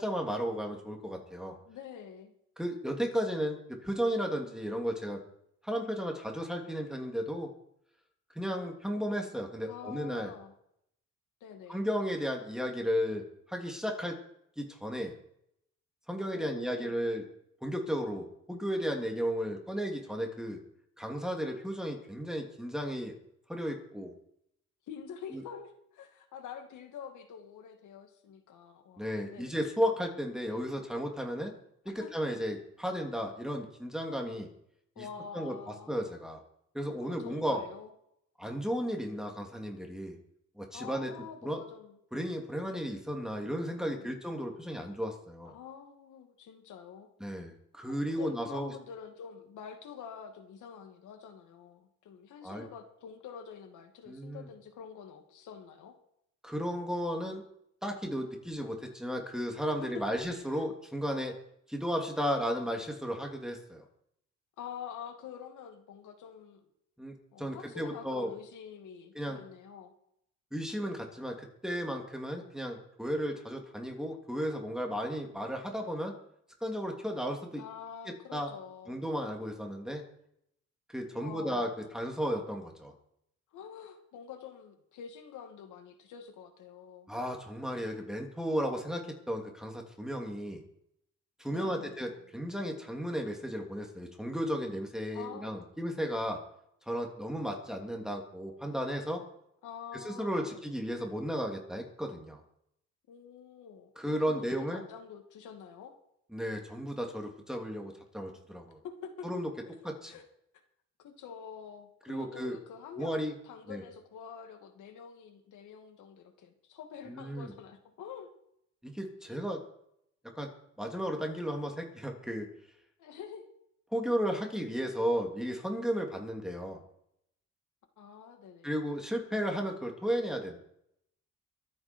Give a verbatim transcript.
살짝만 말하고 가면 좋을 것 같아요. 네. 그 여태까지는 그 표정이라든지 이런 걸 제가 사람 표정을 자주 살피는 편인데도 그냥 평범했어요. 근데 어느 날 아. 네네. 성경에 대한 이야기를 하기 시작하기 전에 성경에 대한 이야기를 본격적으로 호교에 대한 내용을 꺼내기 전에 그 강사들의 표정이 굉장히 긴장이 서려 있고 긴장이 그 서려 아 나름 빌드업이 또 오래되었으니까. 와 네. 이제 네네. 수학할 땐데 여기서 잘못하면은 삐끗하면 이제 파된다 이런 긴장감이 있었던 걸 봤어요 와. 제가. 그래서 오늘 뭔가 정말요? '안 좋은 일이 있나 강사님들이. 뭐 집안에 좀 아 불안 맞아. 불행이 불행한 일이 있었나.' 이런 생각이 들 정도로 표정이 안 좋았어요. 아 진짜요? 네. 그리고 근데 나서 그런 분들은 좀 말투가 좀 이상하기도 하잖아요. 좀 알 현실과 동떨어져 있는 말투를 음. 쓴다든지 그런 건 없었나요? 그런 거는 딱히 느 느끼지 못했지만 그 사람들이 말실수로 중간에 "기도합시다."라는 말실수를 하기도 했어요. 아 아 그러면 뭔가 좀 음 어 저는 현실에 가까운 그때부터 의심이 그냥 들었네요. 의심은 갔지만 그때만큼은 그냥 교회를 자주 다니고 교회에서 뭔가를 많이 말을 하다 보면 습관적으로 튀어나올 수도 아 있겠다 그렇죠. 정도만 알고 있었는데 그 전부 다 그 아. 단서였던 거죠. 뭔가 좀 배신감도 많이 드셨을 것 같아요. 아 정말이에요. 그 멘토라고 생각했던 그 강사 두 명이 두 명한테 네. 제가 굉장히 장문의 메시지를 보냈어요. 종교적인 아. 냄새랑 낌새가 저랑 너무 맞지 않는다고 판단해서 그 "스스로를 아. 지키기 위해서 못 나가겠다." 했거든요. 오. 그런 그럼 무슨 내용을 답장도 주셨나요? 네. 전부 다 저를 붙잡으려고 잡장을 주더라고요. 소름 돋게 똑같이. 그쵸. 그리고 그 그 한 명 동아리 네. 당근에서 구하려고 네 명이 네 명 정도 이렇게 섭외를 한 음. 거잖아요. 이게 제가 약간 마지막으로 딴 길로 한번 샐게요. 그 포교를 하기 위해서 미리 선금을 받는대요. 아 네네. 그리고 실패를 하면 그걸 토해내야 된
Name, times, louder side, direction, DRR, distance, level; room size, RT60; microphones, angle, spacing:
voice 1, 0.0-1.6 2.6-5.2 5.6-7.5 8.3-10.3 11.7-13.2 13.5-14.2 14.6-15.1 16.1-17.2 17.6-20.6 21.0-23.2 23.5-24.1 25.3-25.4 29.0-31.5 31.8-34.5 35.0-35.1 35.3-36.4 36.7-37.6 38.4-40.2 40.6-41.1 41.4-41.6 42.1-45.6 47.2-48.7 52.4-52.6 54.1-54.5 56.4-57.4 57.8-61.3 61.7-63.8 67.0-68.3 69.1-69.4 70.5-76.1 76.6-77.6 78.1-78.5 78.9-80.0 80.9-82.9 87.1-90.6 91.4-96.4 96.9-99.2 100.0-102.4 104.0-104.8 106.3-108.8 109.2-109.5 109.8-110.1 112.0-112.6 113.0-113.3 113.7-113.8 117.1-117.5 118.8-119.6 120.3-120.5 120.8-122.5 123.9-126.8 128.6-130.6, equal, ahead, 1 dB, 2.9 m, -34 dB
voice 2, 1.7-2.3 9.7-10.5 11.4-11.9 16.3-17.0 24.9-29.6 32.0-32.1 35.0-35.9 37.0-37.9 40.7-42.0 43.3-44.1 45.4-47.1 47.9-56.0 59.8-60.1 60.5-60.7 64.6-66.7 67.3-69.9 77.6-79.0 81.1-81.9 83.5-87.1 91.5-92.2 95.1-95.6 99.6-100.9 103.1-106.0 108.8-109.3 110.0-110.2 111.0-118.3 123.0-123.4 128.0-128.7, left 7 dB, 80° left, 6 dB, 2.5 m, -47 dB
24.0 x 9.0 x 4.6 m, 0.73 s
cardioid pair, 90°, 30 cm